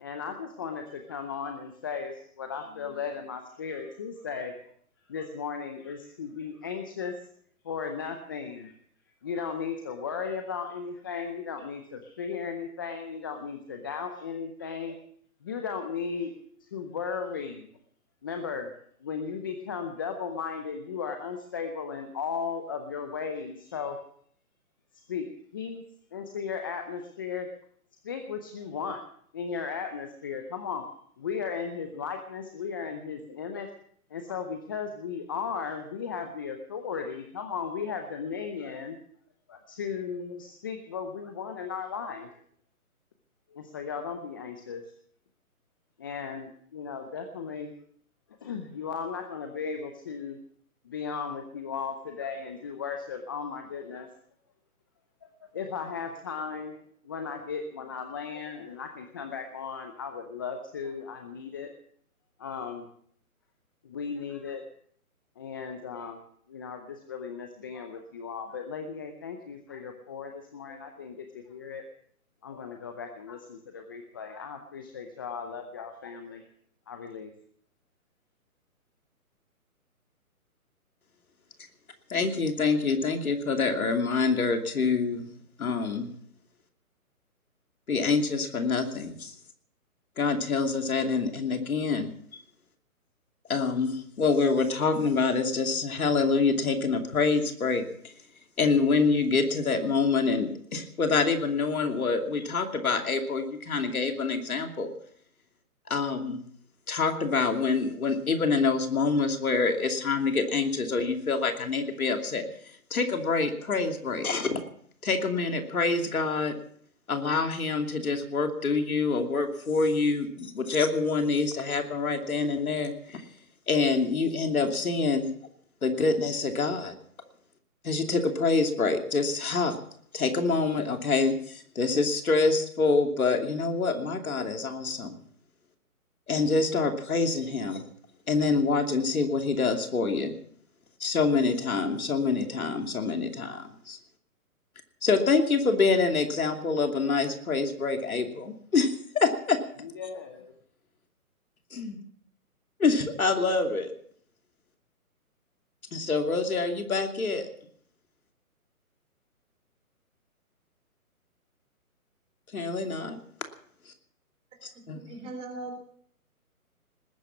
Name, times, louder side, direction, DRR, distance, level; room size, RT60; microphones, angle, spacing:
voice 1, 0.0-4.5 5.1-7.3 7.6-8.7 9.2-15.0 15.4-16.3 16.7-17.7 18.2-18.7 19.0-24.0 25.1-25.8 26.1-27.5 28.0-29.0 29.3-30.8 31.2-33.7 34.1-39.0 39.5-42.4 43.5-44.9 46.0-47.7 48.4-50.4 50.8-54.1 55.5-56.8 57.0-61.7 62.4-62.9 63.8-64.6 65.4-66.2 66.5-71.8 72.4-76.4 76.9-77.3 149.8-150.5, left 6 dB, 15° left, 6 dB, 0.6 m, -36 dB
voice 2, 82.1-85.3 85.6-86.1 87.9-89.3 90.2-92.1 93.5-97.9 98.6-104.9 105.9-106.4 106.9-112.4 112.9-114.6 115.0-116.6 117.1-123.2 123.7-125.3 125.8-126.9 127.8-129.8 130.1-135.2 136.3-137.8 138.3-140.3 141.0-144.0 145.0-149.6 151.7-152.0 152.8-153.9 155.9-157.5 162.5-163.2 164.6-165.0, left 4 dB, 70° left, 5 dB, 2.8 m, -26 dB
voice 3, 164.7-165.8, right 2 dB, 15° right, 3 dB, 3.6 m, -40 dB
20.0 x 10.0 x 7.3 m, 0.63 s
figure-of-eight pair, 145°, 44 cm